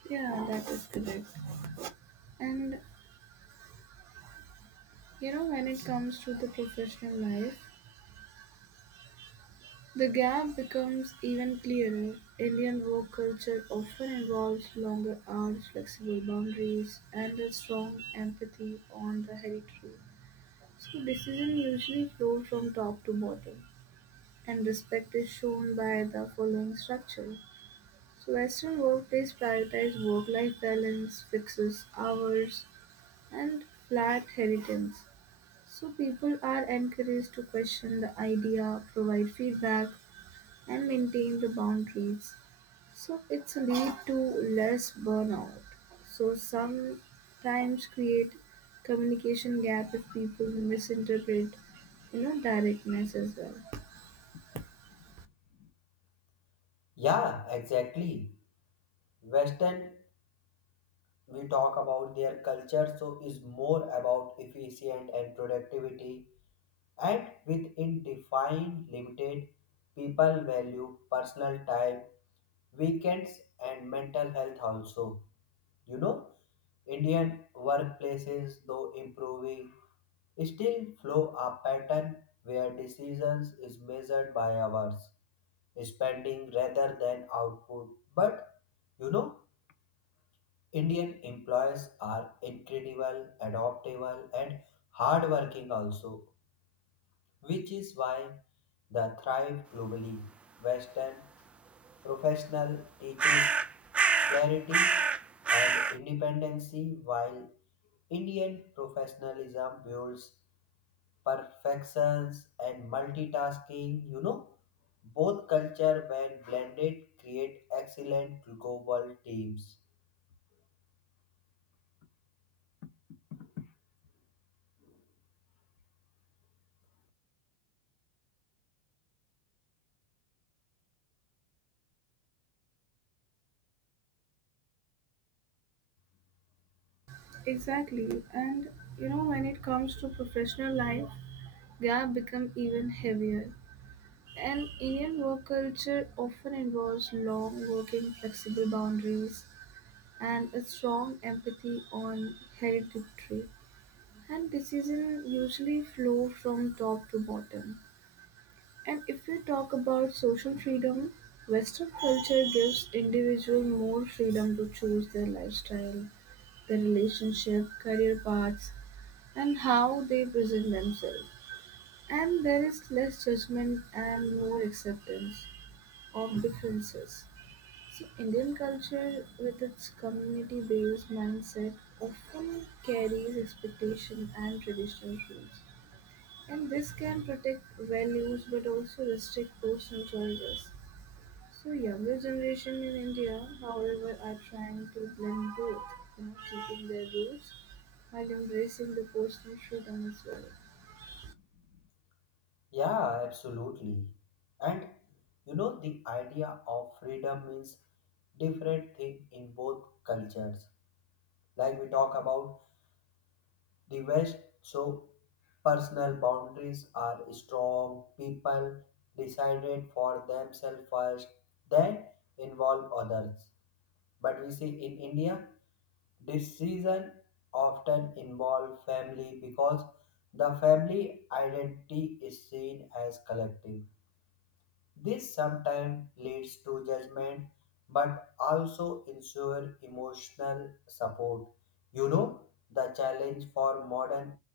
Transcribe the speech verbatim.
Yeah, that is correct. And you know, when it comes to the professional life, the gap becomes even clearer. Indian work culture often involves longer hours, flexible boundaries, and a strong empathy on the hereditary. So decisions usually flow from top to bottom, and respect is shown by the following structure. So Western workplace prioritize work-life balance, fixes hours, and flat inheritance. So people are encouraged to question the idea, provide feedback, and maintain the boundaries. So it's lead to less burnout. So sometimes create communication gap if people misinterpret, you know, directness as well. Yeah, exactly. Western, we talk about their culture, so is more about efficient and productivity. And within defined limited, people value personal time, weekends, and mental health also. You know, Indian workplaces, though improving, still flow a pattern where decisions is measured by hours, spending rather than output. But you know, Indian employees are incredible, adaptable, and hardworking also, which is why they thrive globally. Western professional teaches clarity and independency, while Indian professionalism builds perfections and multitasking. You know, both culture when blended create excellent global teams. Exactly. And you know, when it comes to professional life, gap become even heavier. And Indian work culture often involves long working flexible boundaries and a strong empathy on hereditary. And decisions usually flow from top to bottom. And if we talk about social freedom, Western culture gives individual more freedom to choose their lifestyle, their relationship, career paths, and how they present themselves. And there is less judgment and more acceptance of differences. So Indian culture with its community-based mindset often carries expectation and traditional rules. And this can protect values but also restrict personal choices. So younger generation in India, however, are trying to blend both, you know, keeping their roots while embracing the personal freedom as well. Yeah, absolutely. And you know, the idea of freedom means different thing in both cultures. Like we talk about the West, so personal boundaries are strong. People decided for themselves first, then involve others. But we see in India, decision often involve family because the family identity is seen as collective. This sometimes leads to judgment but also ensure emotional support. You know, the challenge for modern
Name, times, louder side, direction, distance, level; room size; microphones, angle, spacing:
voice 1, 0.0-1.9 2.4-20.3 20.8-23.7 24.4-27.8 28.2-35.1 35.5-55.1 137.1-157.9 158.2-158.3 158.8-197.8 198.1-201.3, right 6 dB, 45° right, 1.1 m, -33 dB
voice 2, 57.0-58.3 59.2-60.0 61.3-66.3 67.0-69.5 70.0-72.1 72.7-75.2 75.9-76.3 76.9-79.7 80.4-85.1 85.8-88.5 89.0-89.4 90.7-94.6 94.9-96.2 97.4-98.4 98.9-100.3 100.6-101.3 102.0-103.5 104.3-105.1 105.5-107.5 108.1-110.3 111.3-114.5 115.1-119.7 202.7-204.1 204.6-205.0 205.5-207.7 208.4-210.6 211.6-212.6 213.9-215.1 215.6-218.8 219.2-221.3 221.7-222.1 222.4-223.4 224.2-225.5 226.2-227.2 227.5-229.9 230.3-233.9 235.0-237.5 237.9-241.5 241.9-244.4, left 7 dB, 70° left, 1.2 m, -33 dB
sound 1, 103.2-103.7 103.9-104.4 104.7-105.2 105.5-106.0, right 5 dB, 15° right, 0.5 m, -26 dB
7.0 x 2.3 x 2.9 m
hypercardioid pair, 115°, 7 cm